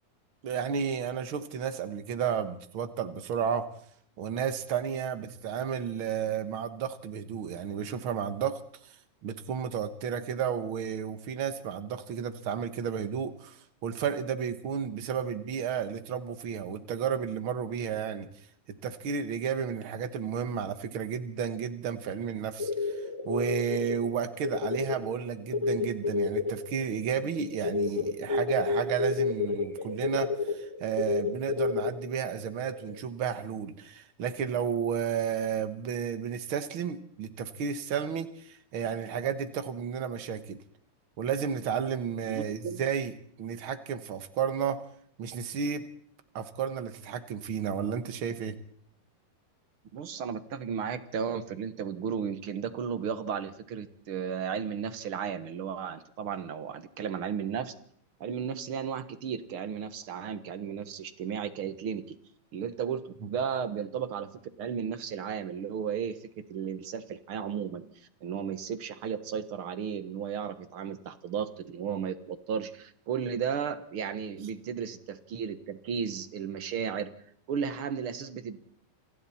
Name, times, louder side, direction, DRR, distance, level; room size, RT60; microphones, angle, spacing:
voice 1, 0.4-3.7 4.2-9.0 9.2-18.3 18.7-40.6 41.2-44.8 45.2-45.9 46.3-48.6, right 7 dB, 90° right, 10 dB, 1.1 m, -32 dB
sound 1, 22.6-24.1 24.4-25.0 25.5-31.9 32.6-32.9, left 4 dB, 15° left, 1.3 m, -29 dB
voice 2, 42.3-42.8 49.9-57.7 58.2-62.1 62.5-64.3 64.6-66.2 66.5-67.8 68.2-77.1 77.5-78.6, right 7 dB, 70° right, 10 dB, 1.2 m, -34 dB
28.5 x 28.0 x 4.3 m, 0.63 s
omnidirectional pair, 4.4 m